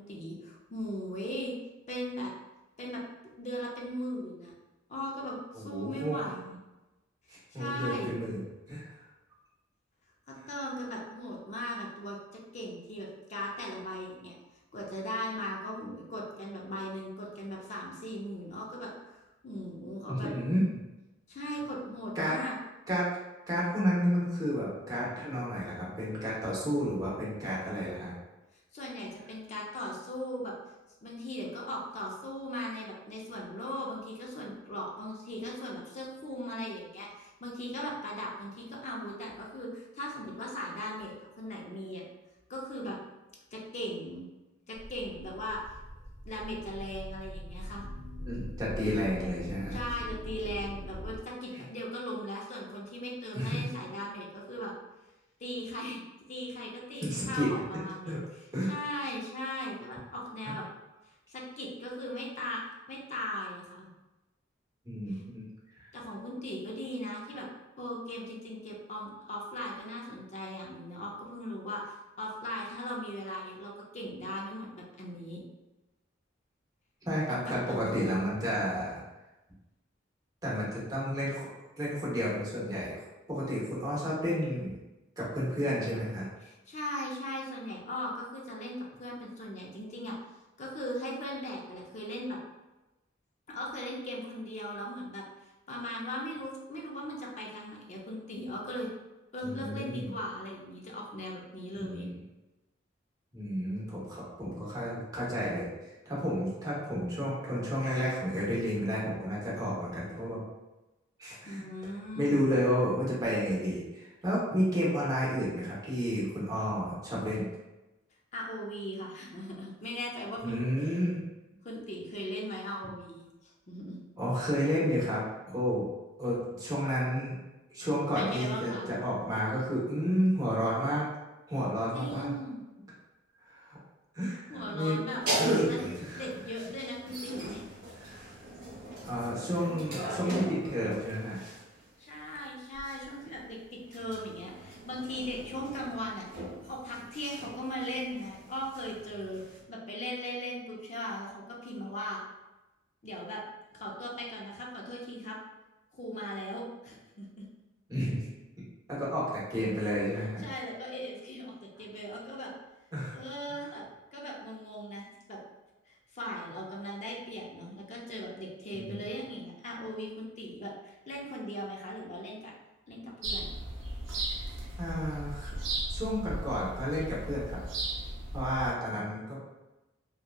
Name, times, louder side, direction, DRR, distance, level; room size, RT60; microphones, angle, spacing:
voice 1, 0.0-1.5 1.9-2.3 2.8-3.0 3.4-4.5 4.9-6.6 7.5-8.1 10.3-14.3 14.7-20.3 21.3-22.5 28.7-30.5 31.0-42.0 42.5-43.0 43.5-44.3 44.7-45.6 46.3-47.9 49.7-54.7 55.4-56.0 56.3-58.2 58.7-60.7 61.3-63.9 65.9-67.5 67.8-75.4 77.3-78.3 86.4-90.2 90.6-92.4 93.5-98.9 99.3-102.1 111.4-112.4 118.3-120.9 121.6-124.0 128.2-128.9 131.9-132.6 134.5-135.2 135.6-135.8 136.1-137.6 142.0-152.2 153.0-153.4 153.7-155.4 155.9-157.5 160.4-162.5 163.1-163.8 164.1-165.4 165.9-172.5 172.9-173.5, equal, 40° left, -2 dB, 0.5 m, -39 dB
voice 2, 5.5-6.2 7.3-8.4 8.7-9.0 10.4-10.5 20.1-20.7 22.1-22.3 22.9-23.1 23.5-28.1 48.3-49.8 51.5-51.6 53.3-53.6 57.0-57.6 58.1-58.2 58.5-58.7 60.4-60.6 64.8-65.4 65.8-65.9 77.1-79.0 80.4-81.5 81.8-83.0 83.3-84.7 85.2-86.3 99.4-100.1 101.7-102.2 103.3-110.4 111.2-117.4 120.4-121.2 124.2-125.2 125.5-125.9 126.2-127.4 127.7-131.1 131.5-132.3 133.5-133.8 134.1-135.0 135.4-136.3 138.0-138.2 139.0-141.4 157.9-158.3 158.9-160.5 162.9-163.2 163.5-163.7 168.7-169.0 174.8-175.5 175.9-177.6 178.3-179.4, equal, 20° right, -6 dB, 0.8 m, -31 dB
sound 1, 44.7-51.2, left 1 dB, 90° left, 0.5 m, -42 dB
ascensore germania, 135.2-141.8 142.7-149.6, right 1 dB, 50° right, 0.8 m, -38 dB
sound 2, 173.2-178.7, right 1 dB, 85° right, 0.5 m, -36 dB
2.8 x 2.2 x 2.2 m, 1.0 s
head